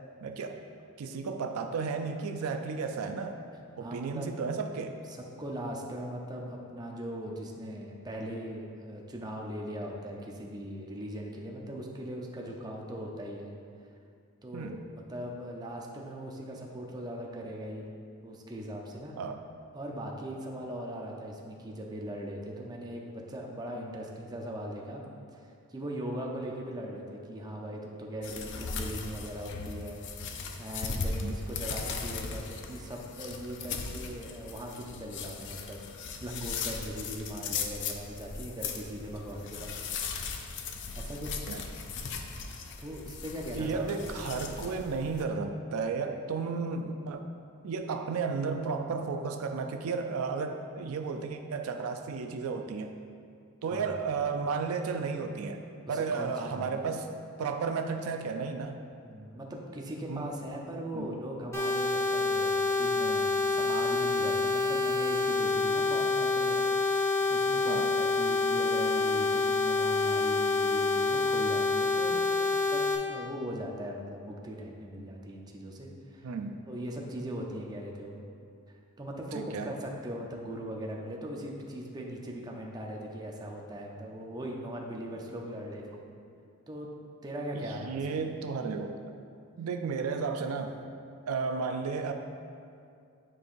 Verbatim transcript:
मैं क्या, किसी को पता तो है नहीं कि एग्जैक्टली कैसा है ना, हाँ ओपिनियंस ही तो है मतलब सबके। सबको लास्ट में मतलब अपना जो जिसने पहले अ, चुनाव ले लिया होता है किसी भी रिलीजन के लिए, मतलब उसके लिए उसका झुकाव तो होता ही है। तो हम्म। मतलब लास्ट में वो उसी का सपोर्ट तो ज़्यादा करेगा ही उसके हिसाब से ना। हाँ। और बाकी एक सवाल और आ रहा था इसमें कि जब ये लड़ रहे थे तो मैंने एक बच्चा बड़ा इंटरेस्टिंग सा सवाल देखा कि वो योगा को लेके भी लड़ रहे थे कि हाँ भाई तुम तो कह रहे थे इसमें ब्लीडिंग वगैरह होती है एंड इसको जलाना चाहिए होता है, कि सब ये करके वहाँ पीछे चले जाते हैं, मतलब लंगोट करके भी मारने वगैरह जाके ही करके सीधे भगवान के पास, ऐसा कुछ है। तो इससे क्या कहना यार चाहोगे? देख, हर कोई नहीं कर सकता है यार। तुम ये अपने अंदर प्रॉपर फोकस करना, क्योंकि यार अगर ये बोलते हैं कि यार चक्रास से ये चीजें होती हैं, तो यार हाँ अ, मान ले चल नहीं होती हैं, पर उससे कौन अ, सा हमारे पास प्रॉपर मेथड्स है क्या? नहीं ना। मतलब किसी के पास है पर वो लोग हमारे मतलब इन समाज में नहीं रहते। मतलब मैंने एक देखी थी ना पॉडकास्ट वगैरह, उसमें क्या हाँ। होता है कि कि अगर हम रिलेशनशिप में ना हमारी ये वो खुल जाती है तो मतलब वो हो जाता है, मतलब मुक्ति टाइप की मिल जाती है इन चीज़ों से। हम्म। तो ये सब चीज़ें होती हैं कह रहे थे वो। तो मतलब ठीक फोकस है। कर सकते हो, मतलब गुरु वगैरह मिले तो इसी चीज़ पे नीचे भी कमेंट आ रहे थे कि ऐसा होता है, मतलब वो वही नॉन बिलीवर्स लोग लड़ रहे थे। तो तेरा क्या ख्याल है इस पे? ये तो हर जगह होता है। देख मेरे हिसाब से ना, अ, मान ले अब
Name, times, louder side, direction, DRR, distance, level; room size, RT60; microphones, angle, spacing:
voice 1, 0.2-0.6 1.0-3.4 3.8-5.0 14.5-14.8 19.2-19.4 31.2-31.3 41.5-41.6 43.5-47.3 47.6-52.9 53.6-57.1 57.4-58.8 60.1-60.4 60.9-61.2 67.7-67.9 76.2-76.6 79.3-79.7 87.7-89.0 89.6-90.8 91.3-92.1, right 5 dB, 70° right, 5 dB, 0.4 m, -33 dB
voice 2, 3.8-4.3 5.1-13.5 14.4-14.8 15.1-17.9 18.2-19.2 19.7-25.0 25.3-30.0 30.6-35.8 36.2-39.7 40.1-40.2 40.9-41.6 42.8-44.3 53.7-53.9 55.9-56.8 59.0-67.0 67.3-72.3 72.7-76.3 76.7-78.2 78.7-86.0 86.7-86.9 87.2-88.3, equal, 20° right, -1 dB, 0.6 m, -40 dB
sound 1, 28.2-45.2, left 4 dB, 55° left, 0.5 m, -38 dB
sound 2, 61.5-72.9, left 3 dB, 15° left, 0.8 m, -27 dB
9.7 x 4.5 x 2.5 m, 2.4 s
head